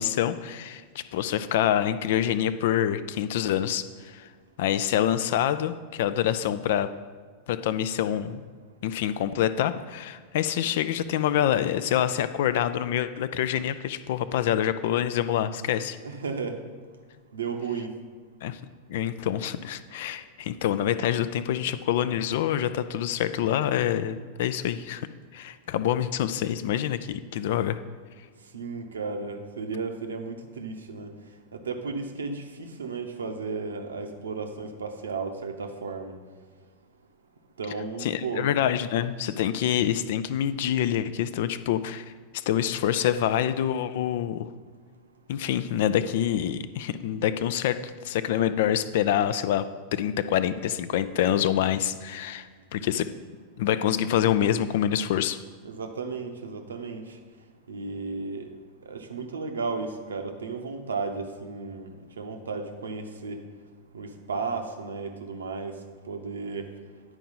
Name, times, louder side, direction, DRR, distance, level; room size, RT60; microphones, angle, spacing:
voice 1, 0.0-4.3 4.6-6.9 7.5-8.4 8.8-16.0 18.4-18.6 18.9-27.8 38.0-44.5 45.3-53.1 53.6-55.4, left 10 dB, 55° left, 13 dB, 0.4 m, -26 dB
voice 2, 16.0-16.6 17.3-17.9 28.5-31.1 31.5-36.1 37.6-38.5 55.6-57.0 57.7-58.5 58.8-63.4 63.9-66.7, right 4 dB, 70° right, 5 dB, 0.8 m, -34 dB
10.0 x 4.7 x 5.4 m, 1.5 s
figure-of-eight pair, 90°, 0 cm